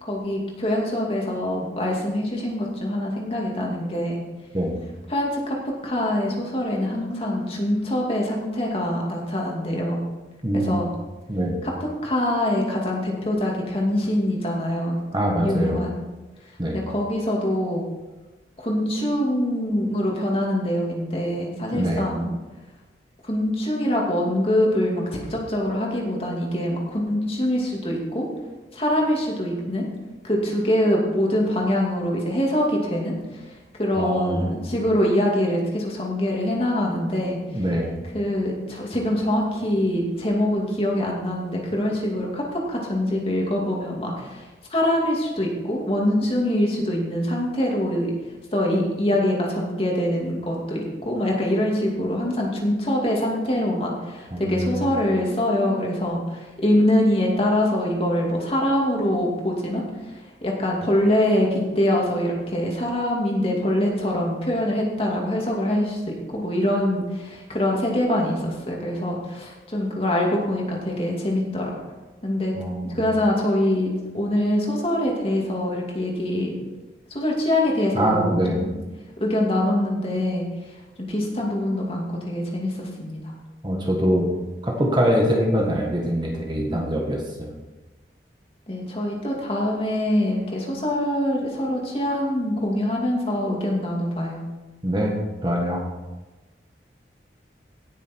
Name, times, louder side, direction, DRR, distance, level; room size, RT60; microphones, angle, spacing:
voice 1, 0.0-4.2 5.1-10.0 10.5-10.9 11.6-11.7 12.0-15.0 15.4-16.0 16.7-17.8 18.6-22.3 23.2-28.3 28.7-29.9 30.2-37.7 38.1-48.1 48.5-71.8 72.2-72.5 72.8-76.5 77.1-78.8 79.2-80.7 81.0-83.3 88.7-94.4, left 1 dB, 30° left, -2 dB, 2.5 m, -24 dB
voice 2, 10.4-10.8 11.3-11.6 15.1-15.8 16.6-16.8 21.7-22.0 34.0-34.6 37.5-37.9 54.3-54.8 72.6-73.0 77.9-78.6 83.6-84.3 84.6-87.5 94.8-95.1 95.4-95.8, equal, 25° right, -1 dB, 1.6 m, -23 dB
17.5 x 6.9 x 4.6 m, 1.2 s
head